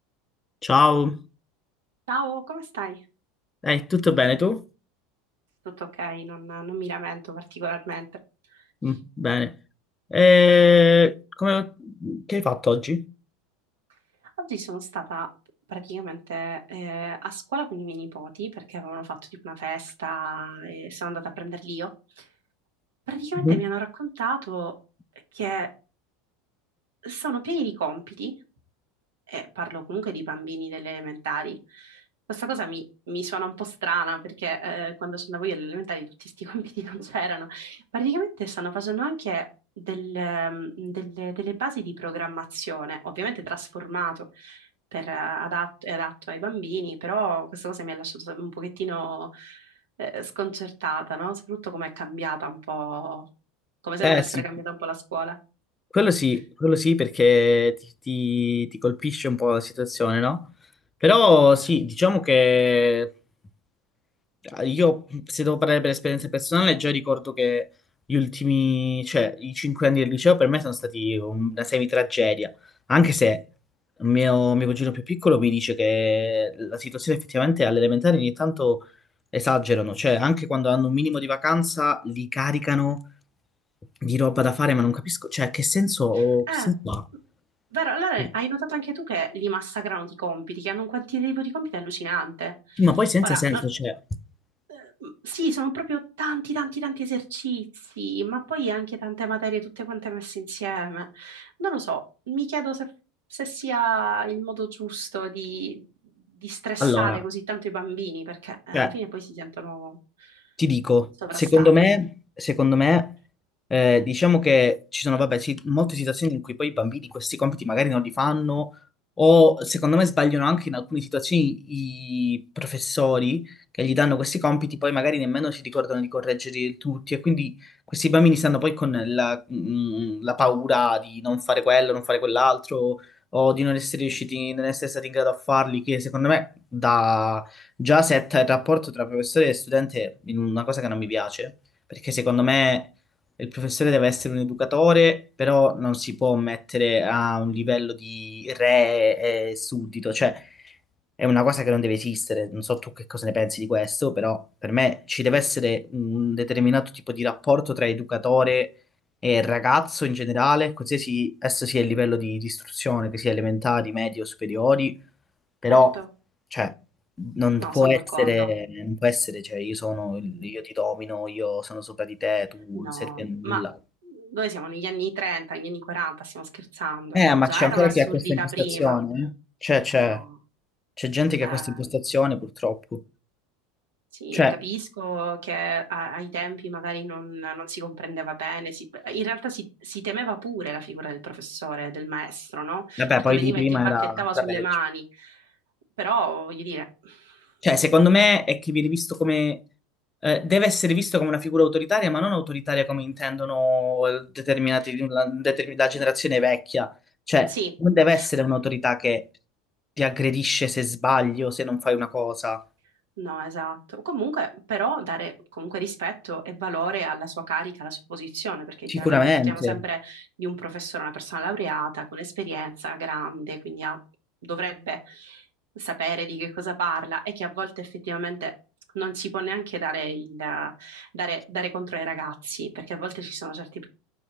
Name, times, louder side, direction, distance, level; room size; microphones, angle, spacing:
voice 1, 0.6-1.2 3.6-4.6 8.8-9.5 10.1-13.0 23.4-23.6 54.0-54.4 55.9-57.8 58.1-60.4 61.0-63.1 64.4-67.7 68.1-72.5 72.9-73.4 74.0-78.8 79.3-83.0 84.0-87.0 92.8-93.9 106.8-107.2 108.7-108.9 110.6-111.1 111.4-112.1 112.4-113.1 113.7-118.7 119.2-127.5 127.9-133.0 133.3-141.5 141.9-142.9 143.4-150.4 151.2-158.7 159.2-165.0 165.6-166.0 166.5-166.7 167.2-173.7 177.1-179.3 179.6-180.2 181.0-183.0 184.3-184.6 193.0-194.6 197.6-199.6 200.2-206.9 207.3-209.2 210.0-212.6 218.9-219.8, left 4 dB, 20° left, 0.5 m, -22 dB
voice 2, 2.1-3.0 5.8-8.1 14.4-15.3 15.7-19.2 19.4-21.9 22.2-22.3 23.1-24.7 25.3-25.7 27.0-28.3 29.3-32.0 32.3-39.5 39.8-49.7 50.0-53.2 53.8-55.4 86.1-86.7 87.7-92.8 93.2-93.6 94.7-102.9 103.3-105.8 106.4-110.4 111.2-111.7 155.3-155.4 165.7-166.0 167.6-168.5 170.2-170.5 172.7-173.7 174.0-179.0 180.0-180.3 181.4-181.8 184.2-195.4 196.0-197.4 207.5-207.7 208.1-208.3 213.2-224.0 224.4-225.4 225.7-228.5 228.9-233.9, right 5 dB, 85° right, 1.3 m, -31 dB
5.0 x 4.7 x 4.1 m
hypercardioid pair, 100°, 0 cm